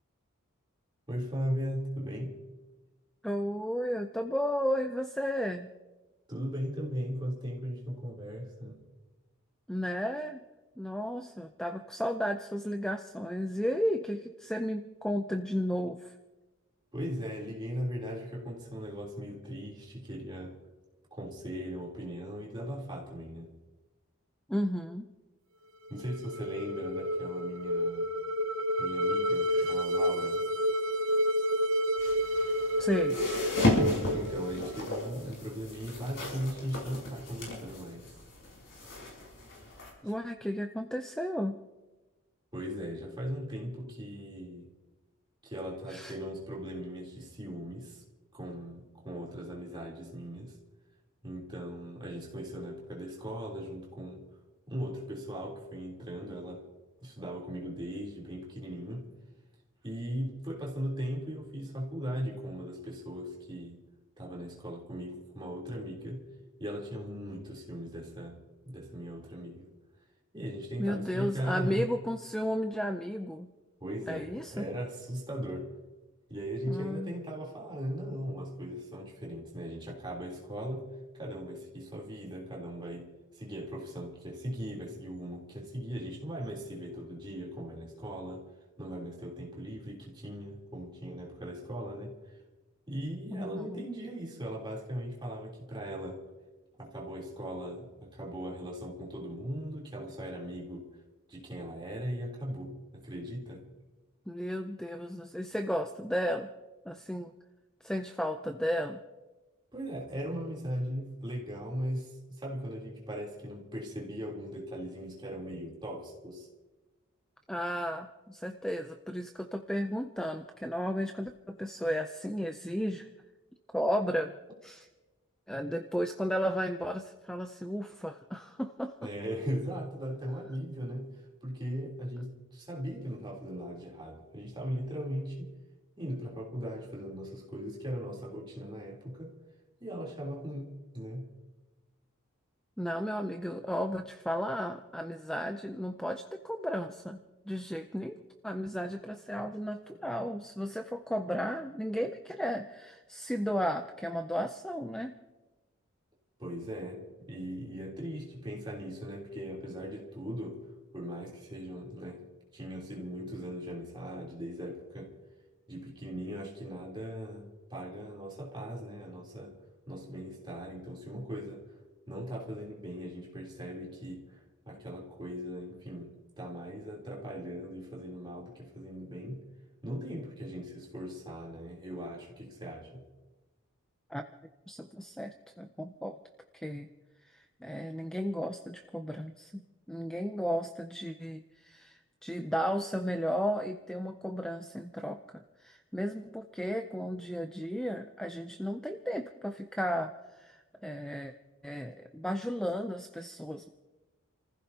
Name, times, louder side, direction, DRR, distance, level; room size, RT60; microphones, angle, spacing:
voice 1, 1.1-2.3 6.3-8.8 16.9-20.5 21.1-23.5 25.9-28.1 28.8-30.5 34.0-38.1 42.5-44.6 45.4-48.0 48.3-50.5 51.2-54.2 54.7-56.7 57.0-59.1 59.8-63.8 64.2-66.2 66.6-69.7 70.3-71.9 73.8-75.7 76.3-80.9 81.1-88.5 88.8-92.3 92.9-96.2 96.8-100.9 101.3-103.6 109.7-116.5 129.0-131.1 131.4-135.5 136.0-139.3 139.8-141.3 156.4-160.6 160.9-162.2 162.5-165.1 165.7-169.6 169.9-171.7 172.1-179.4 179.8-183.0, equal, 20° right, -4 dB, 3.4 m, -38 dB
voice 2, 3.2-5.7 9.7-10.4 10.8-16.1 24.5-25.1 29.6-29.7 32.8-33.2 40.0-41.5 45.9-46.1 70.8-73.5 74.1-74.7 76.7-77.2 93.3-93.9 104.3-106.5 106.9-107.4 107.8-109.0 117.5-123.1 123.7-124.4 124.6-124.9 125.5-129.1 142.8-148.1 148.4-155.1 184.1-184.2 184.7-186.2 186.5-186.9 187.3-200.1 200.4-201.3 201.6-203.7, equal, 5° left, 6 dB, 0.5 m, -34 dB
sound 1, 25.9-35.1, equal, 65° right, 0.7 m, -30 dB
sound 2, 32.0-39.9, left 1 dB, 60° left, 5.8 m, -34 dB
29.5 x 15.5 x 2.8 m, 1.2 s
head